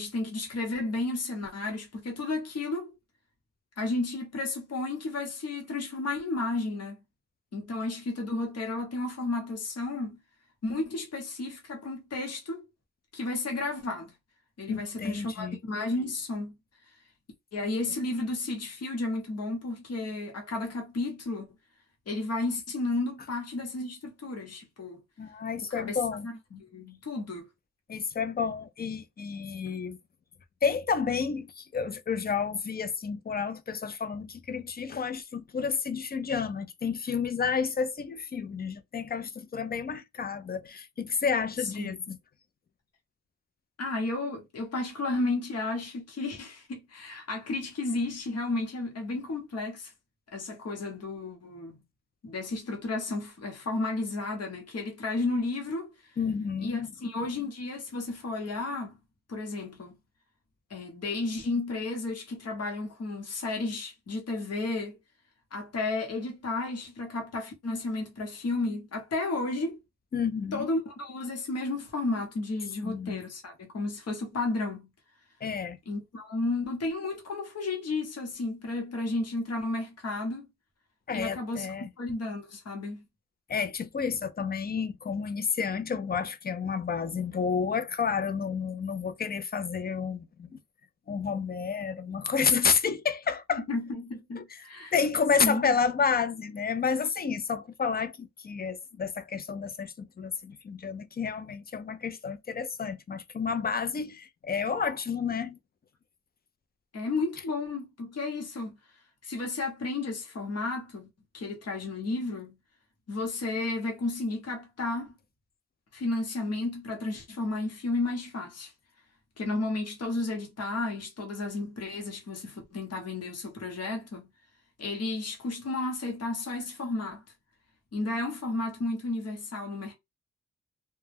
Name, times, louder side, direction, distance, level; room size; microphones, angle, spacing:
voice 1, 0.0-2.9 3.8-7.0 7.5-10.2 10.6-12.7 13.1-14.1 14.6-16.6 17.5-21.5 22.1-25.0 25.7-26.0 26.2-27.5 41.8-42.1 43.8-49.9 50.3-51.8 52.2-55.9 56.6-59.0 59.3-60.0 60.7-65.0 65.5-69.8 70.5-74.9 75.9-80.5 81.1-83.0 93.7-94.9 95.4-95.7 106.9-108.8 109.2-111.1 111.3-112.6 113.1-115.1 115.9-118.7 119.4-124.3 124.8-127.2 127.9-129.9, left 2 dB, 55° left, 0.9 m, -33 dB
voice 2, 14.7-15.6 25.2-26.3 27.9-30.0 30.6-42.2 56.2-56.9 70.1-70.7 72.8-73.2 75.4-75.8 81.1-81.9 83.5-90.5 91.1-93.6 94.4-94.6 94.9-105.6, left 6 dB, 35° left, 0.4 m, -30 dB
2.2 x 2.1 x 3.2 m
cardioid pair, 60°, 29 cm